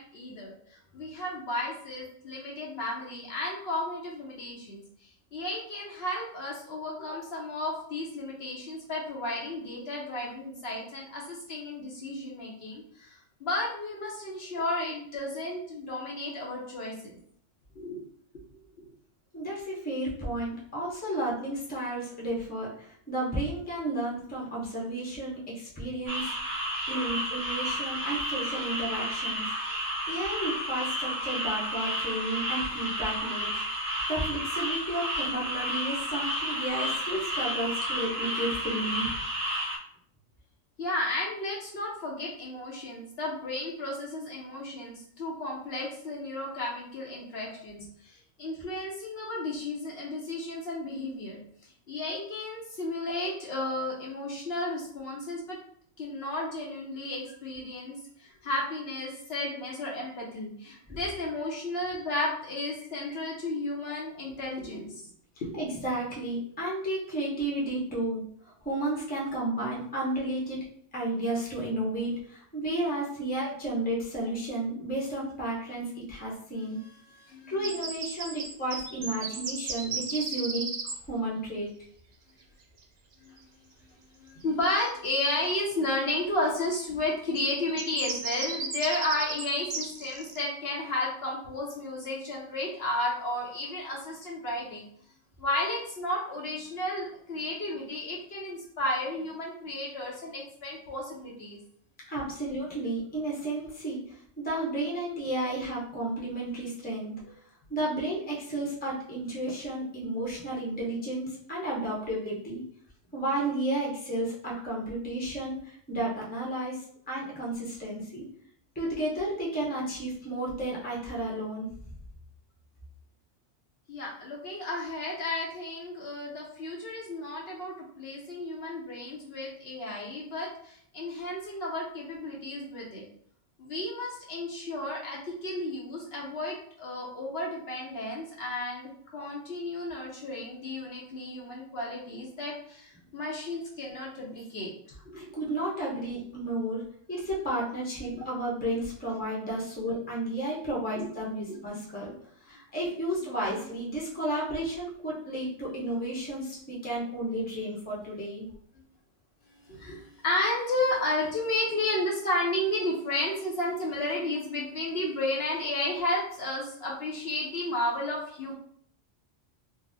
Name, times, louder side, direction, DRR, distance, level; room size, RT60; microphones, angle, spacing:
voice 1, 0.0-4.8 5.3-17.2 17.8-18.0 40.8-51.4 51.9-55.6 56.0-65.0 65.4-65.6 77.1-77.6 83.2-83.3 84.2-94.8 95.4-101.6 123.9-133.0 133.6-144.7 145.0-145.4 148.1-148.3 150.9-151.1 151.5-151.6 152.5-152.6 153.6-153.7 159.7-168.5, left 1 dB, 60° left, -3 dB, 0.8 m, -33 dB
voice 2, 19.3-26.5 26.9-29.5 30.1-33.5 34.1-39.1 47.5-47.6 65.5-70.6 70.9-76.8 77.5-81.7 102.1-107.1 107.7-112.6 113.1-118.2 118.7-121.7 145.1-146.8 147.1-152.1 152.4-158.4, right 1 dB, 10° left, -4 dB, 0.7 m, -32 dB
sound 1, 26.1-39.8, equal, 45° right, 1.2 m, -32 dB
sound 2, 77.6-80.9 84.8-84.9 87.3-90.4, right 4 dB, 70° right, 0.3 m, -34 dB
3.9 x 2.0 x 2.6 m, 0.63 s
omnidirectional pair, 1.3 m